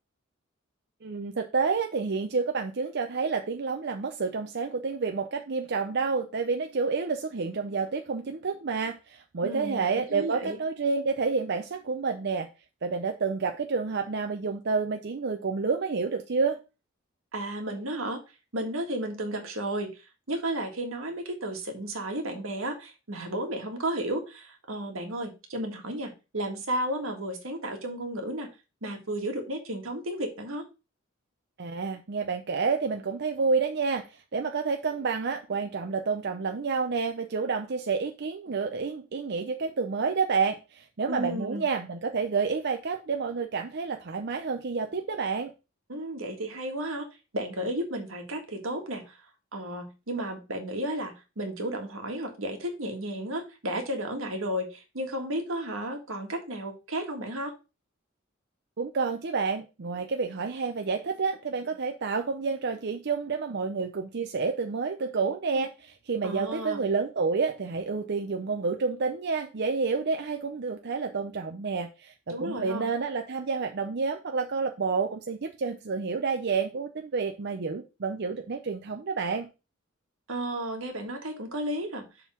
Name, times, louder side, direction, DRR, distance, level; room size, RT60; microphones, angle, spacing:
voice 1, 1.0-12.5 12.8-16.6 31.6-45.5 58.8-79.5, right 4 dB, 55° right, 5 dB, 0.6 m, -29 dB
voice 2, 9.4-10.6 17.3-18.2 18.5-19.9 20.3-28.5 28.8-30.6 41.1-41.6 45.9-47.1 47.3-49.2 49.5-57.5 66.2-66.9 72.3-72.9 80.3-82.1, right 1 dB, 85° right, 4 dB, 1.8 m, -33 dB
7.0 x 3.6 x 5.7 m, 0.29 s
head